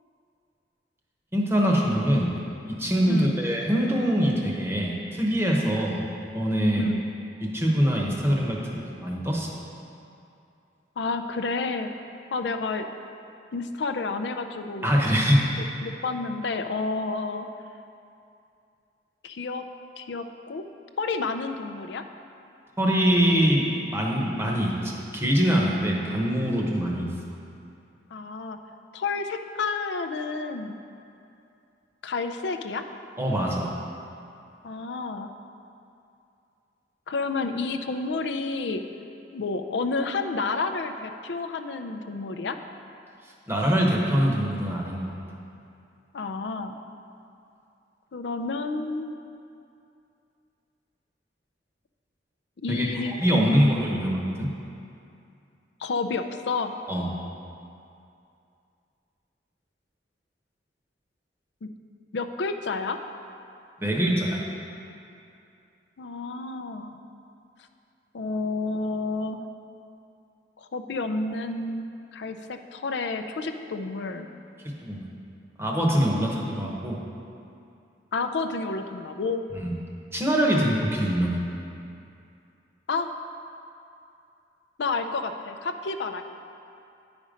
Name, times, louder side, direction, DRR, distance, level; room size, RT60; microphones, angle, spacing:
voice 1, 1.3-2.3 2.7-6.8 7.4-9.5 14.8-15.4 22.8-27.1 33.2-33.7 43.5-45.2 52.7-54.5 56.9-57.1 63.8-64.4 74.8-75.0 75.6-77.0 79.5-79.7 80.1-81.4, equal, 15° right, -2 dB, 1.0 m, -24 dB
voice 2, 3.1-3.4 6.7-7.0 11.0-11.9 12.3-12.9 13.5-14.9 15.6-17.5 19.2-19.6 20.0-20.7 21.0-22.0 28.1-28.6 28.9-30.8 32.0-32.8 34.6-35.3 37.1-38.8 39.3-42.6 46.1-46.8 48.1-49.1 52.6-53.5 55.8-56.7 61.6-61.7 62.1-63.0 66.0-67.0 68.1-69.5 70.6-74.3 78.1-79.4 80.4-80.7 82.9-83.1 84.8-86.2, left 3 dB, 70° left, 7 dB, 0.5 m, -30 dB
9.6 x 5.2 x 5.1 m, 2.6 s
head